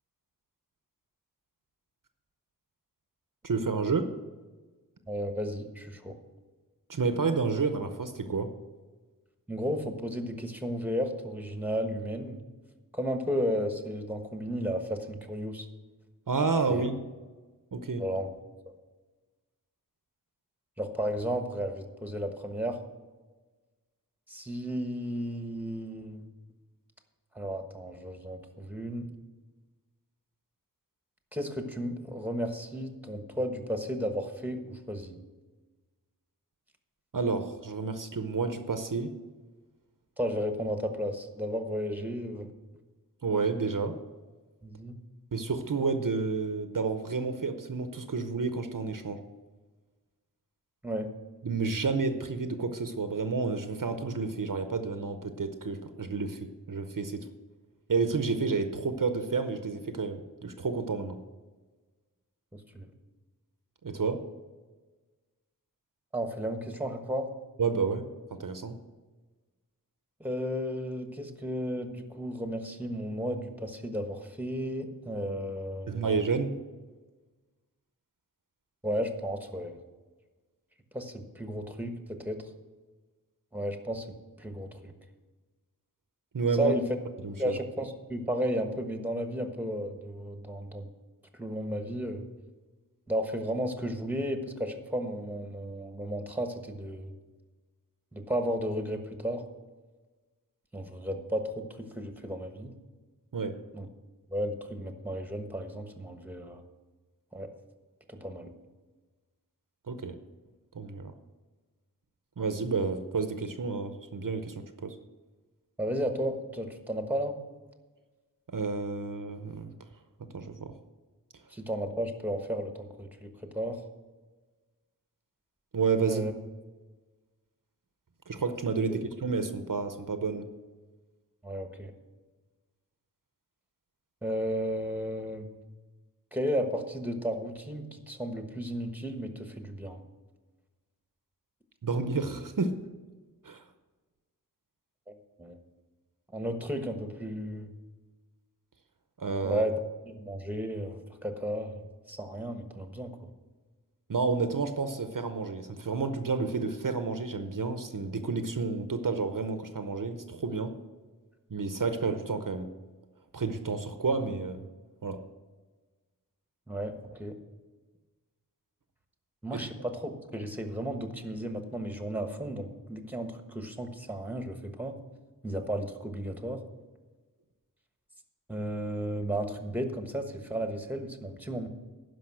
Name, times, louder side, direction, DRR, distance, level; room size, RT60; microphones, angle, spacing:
voice 1, 3.4-4.1 6.9-8.5 16.3-17.0 17.7-18.0 37.1-39.1 43.2-44.0 45.3-49.2 51.4-57.3 57.9-61.2 63.8-64.2 67.6-68.8 75.9-76.6 86.3-86.7 87.2-87.6 103.3-103.6 109.9-110.2 110.7-111.1 112.4-115.0 118.5-119.7 120.3-120.7 125.7-126.2 128.3-130.5 141.8-142.8 143.4-143.6 149.2-149.6 154.1-160.7 161.5-162.7 163.3-164.6 165.0-165.2 169.5-169.6, right 4 dB, 60° right, 8 dB, 0.8 m, -30 dB
voice 2, 5.1-6.1 9.5-12.4 12.9-15.7 16.7-16.9 18.0-18.3 20.8-22.8 24.3-26.2 27.3-29.1 31.3-35.2 40.2-42.5 44.6-44.9 50.8-51.1 62.5-62.9 66.1-67.3 70.2-76.2 78.8-79.8 80.9-82.4 83.5-84.1 84.4-84.9 86.6-86.9 87.4-90.9 91.3-92.3 93.1-97.1 98.1-99.4 100.7-102.7 103.7-103.9 104.3-106.6 107.3-107.5 108.1-108.5 115.8-117.3 121.5-123.8 126.1-126.3 128.9-129.0 131.4-131.9 134.2-135.5 136.3-140.0 145.1-145.6 146.3-147.7 149.4-149.8 150.1-151.8 152.1-153.2 166.7-167.4 169.4-174.9 175.4-176.6 178.5-181.7, equal, 5° right, 5 dB, 1.2 m, -33 dB
11.5 x 5.3 x 7.7 m, 1.3 s
wide cardioid pair, 65°, 36 cm